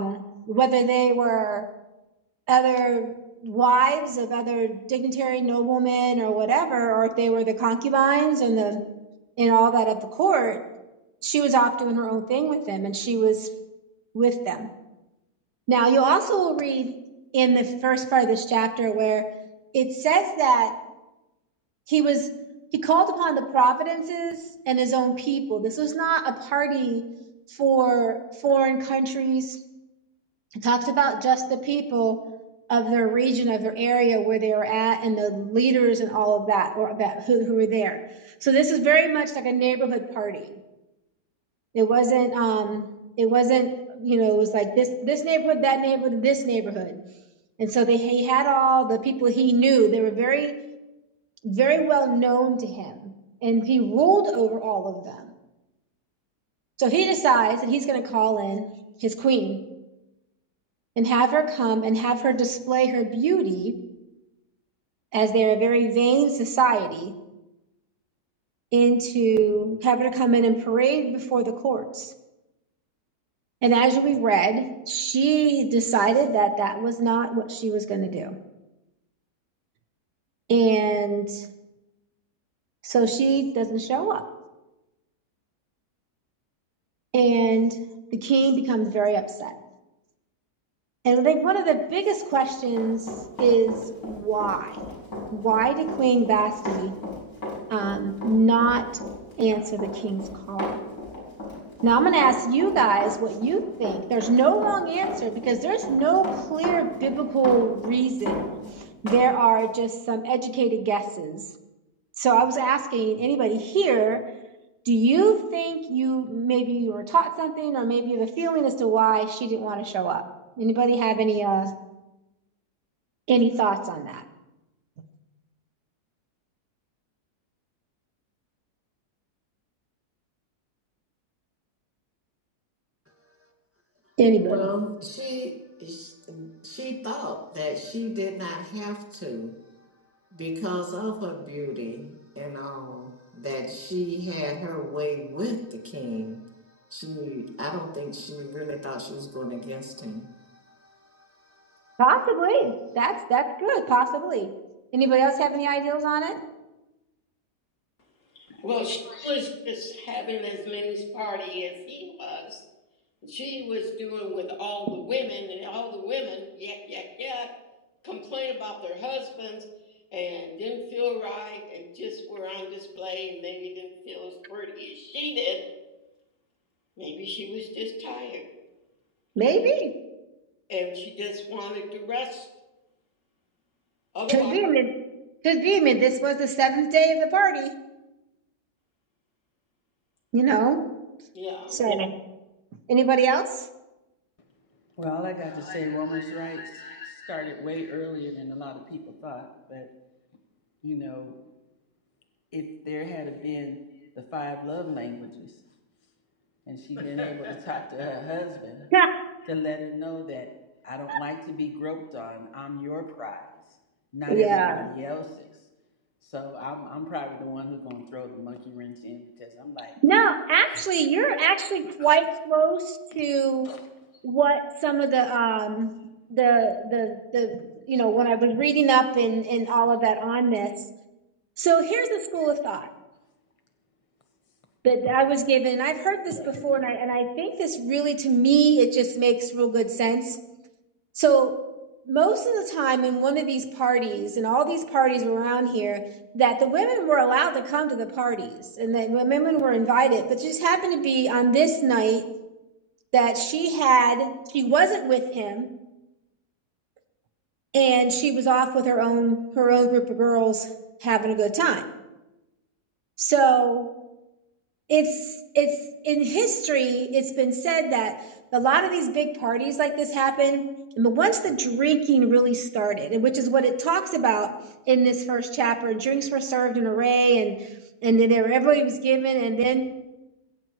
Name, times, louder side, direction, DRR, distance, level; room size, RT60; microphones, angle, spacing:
voice 1, 0.0-1.6 2.5-3.1 3.4-8.8 9.4-10.6 11.2-13.5 14.1-14.7 15.7-16.9 17.3-19.2 19.7-20.7 21.9-22.3 22.8-24.4 24.7-27.0 27.6-28.2 28.4-29.6 30.6-32.2 32.7-38.0 38.4-40.5 41.7-42.9 43.2-43.7 44.0-47.0 47.6-50.5 51.4-53.1 53.4-55.3 56.8-58.7 59.0-59.6 61.0-63.7 65.1-67.1 68.7-72.1 73.6-78.4 80.5-81.5 82.8-84.2 87.1-87.8 88.1-89.5 91.0-93.0 93.4-94.8 95.3-96.9 97.7-98.8 99.4-100.2 100.5-100.8 101.8-108.4 109.0-111.4 112.2-114.2 114.9-120.2 120.6-121.7 123.3-124.2 134.2-134.7 152.0-154.5 154.9-156.3 179.4-179.9 184.3-184.9 185.4-187.7 190.3-190.8 191.7-192.1 192.9-193.4 208.9-209.1 211.1-211.2 214.3-214.9 220.0-223.7 224.2-225.9 226.3-227.6 227.9-230.7 231.6-232.9 234.8-240.4 241.2-241.5 242.1-246.0 246.3-252.2 253.1-255.7 257.7-260.7 261.0-261.8 263.2-263.9 264.9-265.2 265.5-265.7 266.0-268.1 268.5-270.6 271.0-274.5 274.9-277.7 278.0-279.8, right 6 dB, 75° right, 9 dB, 1.6 m, -22 dB
Run, 92.2-109.3 109.6-109.7, left 2 dB, 60° left, 6.3 m, -33 dB
voice 2, 133.1-133.4 134.4-135.5 135.8-139.5 140.3-152.0, left 1 dB, 10° right, 1 dB, 1.7 m, -33 dB
voice 3, 158.3-159.0 159.2-162.6 163.2-167.5 168.0-169.6 170.1-175.6 177.0-178.4 180.7-182.5 184.1-184.5 191.3-191.8, left 4 dB, 85° left, 1 dB, 3.1 m, -33 dB
voice 4, 159.0-159.4 195.0-199.9 200.8-201.4 202.5-203.8 204.2-205.6 206.7-208.9 209.5-210.5 210.8-213.8 214.1-215.7 216.2-219.9 220.6-220.8 222.0-222.1 223.1-223.2 223.6-223.9 229.8-230.0 232.3-232.5 236.3-236.9, left 3 dB, 25° left, 5 dB, 0.8 m, -34 dB
21.0 x 16.5 x 3.2 m, 1.0 s
omnidirectional pair, 1.8 m